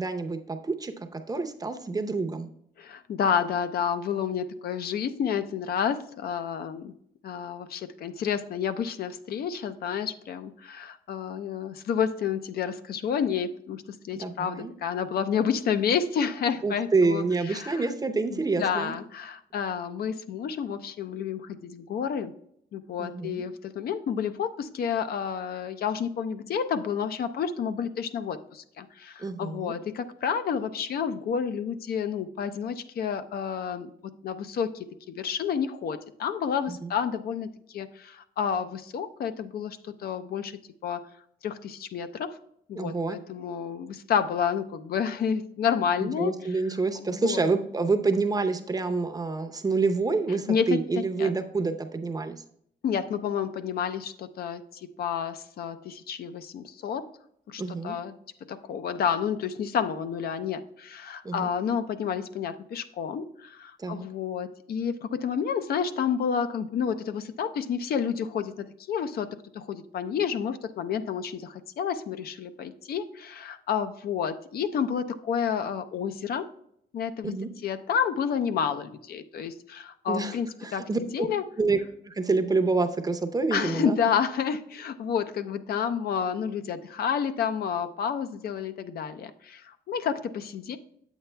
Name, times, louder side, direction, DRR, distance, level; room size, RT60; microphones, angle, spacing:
voice 1, 0.0-2.5 14.1-14.7 16.6-19.0 23.0-23.4 29.2-29.7 36.7-36.9 42.8-43.2 46.0-52.4 57.6-58.0 61.2-61.5 63.8-64.1 77.2-77.5 80.1-80.3 80.6-81.3 81.6-81.8 82.1-84.0, right 3 dB, 20° right, 7 dB, 0.7 m, -27 dB
voice 2, 2.8-6.9 7.2-17.9 18.3-22.3 22.7-33.9 34.2-41.0 41.4-42.4 42.7-46.3 46.9-47.5 50.5-51.3 52.8-57.1 57.5-58.1 58.5-76.5 76.9-77.3 77.6-81.4 83.5-90.8, left 7 dB, 60° left, 10 dB, 0.5 m, -30 dB
8.1 x 8.0 x 2.2 m, 0.69 s
cardioid pair, 90°, 17 cm